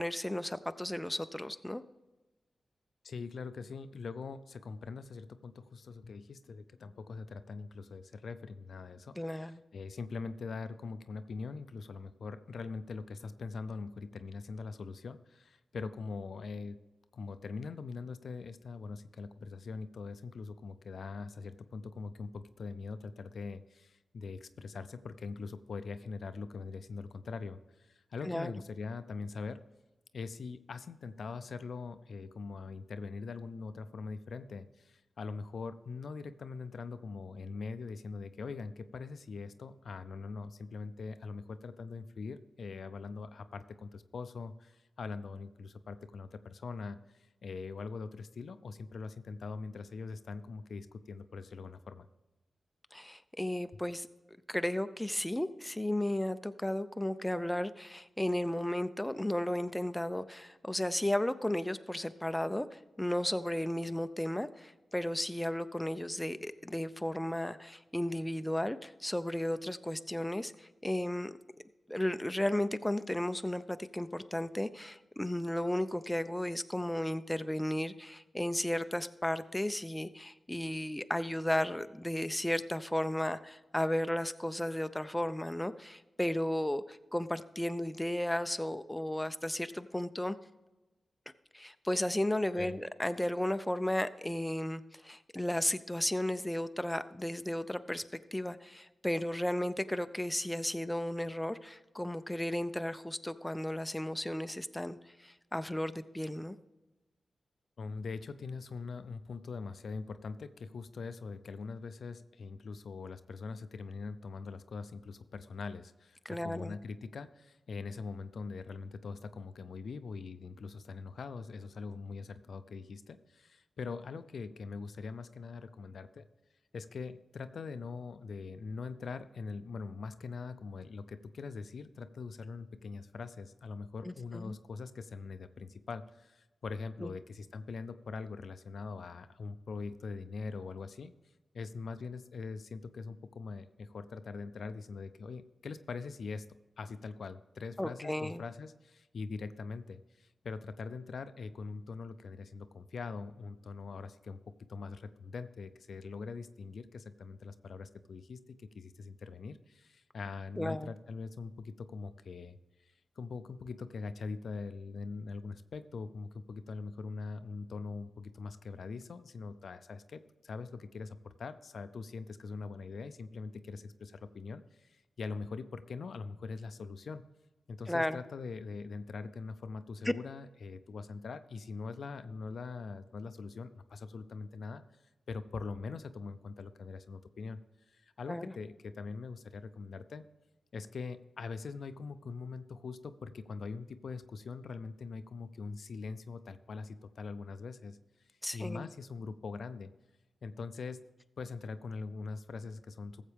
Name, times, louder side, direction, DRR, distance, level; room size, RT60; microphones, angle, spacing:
voice 1, 0.0-1.8 9.2-9.6 28.2-28.5 52.9-54.1 54.5-71.4 71.9-90.4 91.5-106.6 116.3-116.7 134.0-134.6 137.0-137.1 147.8-148.4 160.6-160.9 177.9-178.2 180.0-180.1 188.3-188.5 198.4-198.9, left 1 dB, 10° left, 11 dB, 0.5 m, -34 dB
voice 2, 3.0-16.8 17.1-29.6 30.1-52.1 92.6-92.8 107.8-126.3 126.7-141.1 141.5-146.4 146.8-154.4 154.7-177.3 177.7-184.8 185.3-187.6 187.9-190.2 190.7-198.0 198.5-199.9 200.4-201.0 201.4-203.2, left 4 dB, 75° left, 11 dB, 0.4 m, -42 dB
14.5 x 7.3 x 3.4 m, 1.1 s
cardioid pair, 55°, 0 cm